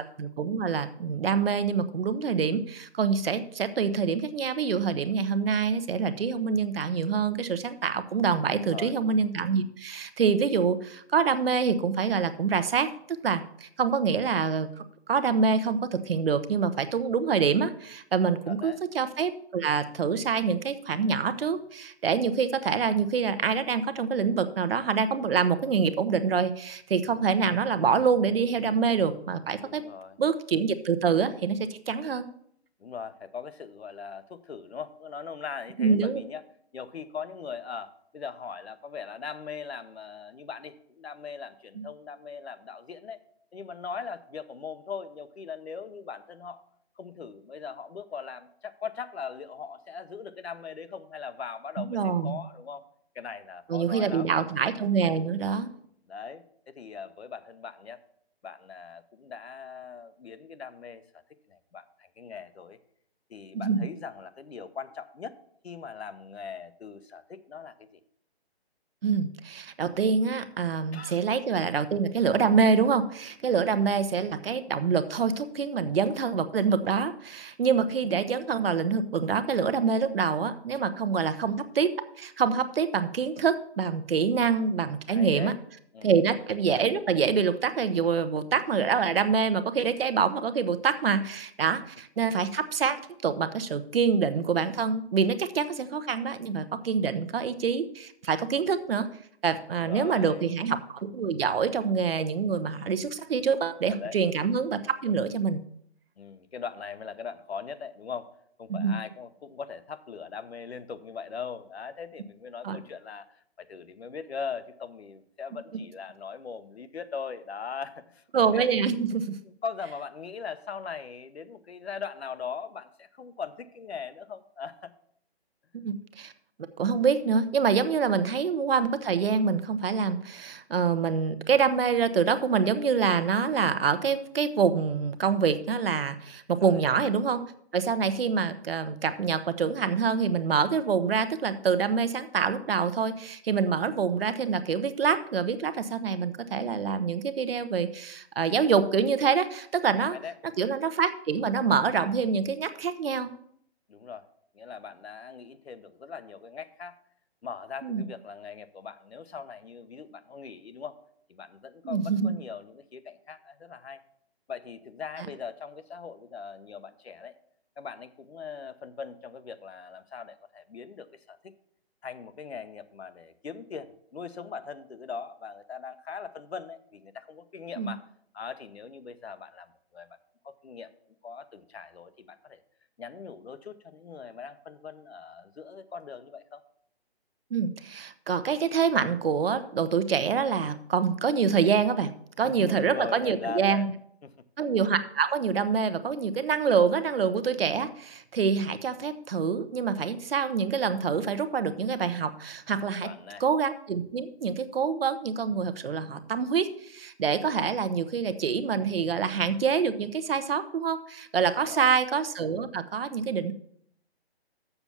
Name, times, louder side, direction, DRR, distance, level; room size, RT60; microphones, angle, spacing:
voice 1, 0.0-12.9 13.2-29.8 30.2-32.2 35.8-36.2 41.8-41.9 51.8-52.4 53.7-55.7 63.5-63.9 69.0-81.9 82.2-85.5 86.0-99.1 99.4-105.6 108.7-109.0 112.6-112.8 118.3-119.4 125.7-126.3 126.8-150.2 150.6-153.3 157.8-158.1 161.8-162.4 177.8-177.9 187.5-192.1 192.4-193.9 194.6-203.1 203.4-213.5, right 6 dB, 65° right, 12 dB, 0.9 m, -26 dB
voice 2, 8.5-8.9 18.5-18.8 29.6-30.2 32.8-36.4 36.7-43.2 43.5-46.6 47.0-52.8 53.1-54.4 56.1-58.0 58.4-61.2 61.5-62.8 63.3-65.3 65.6-68.0 70.9-71.2 85.1-85.6 85.9-86.1 99.7-100.4 103.9-104.2 106.2-108.3 108.6-113.3 113.6-118.2 118.5-118.7 119.4-124.9 128.1-128.2 136.6-136.8 150.1-150.3 153.9-154.2 154.5-157.0 157.4-161.0 161.3-164.0 164.5-167.3 167.8-171.5 172.0-178.0 178.3-180.1 180.4-180.9 181.2-182.6 183.0-186.6 192.4-193.9 194.2-194.3 203.0-203.4 211.6-211.9, left 6 dB, 75° left, 13 dB, 1.0 m, -40 dB
7.0 x 6.9 x 7.0 m, 0.67 s
hypercardioid pair, 155°, 32 cm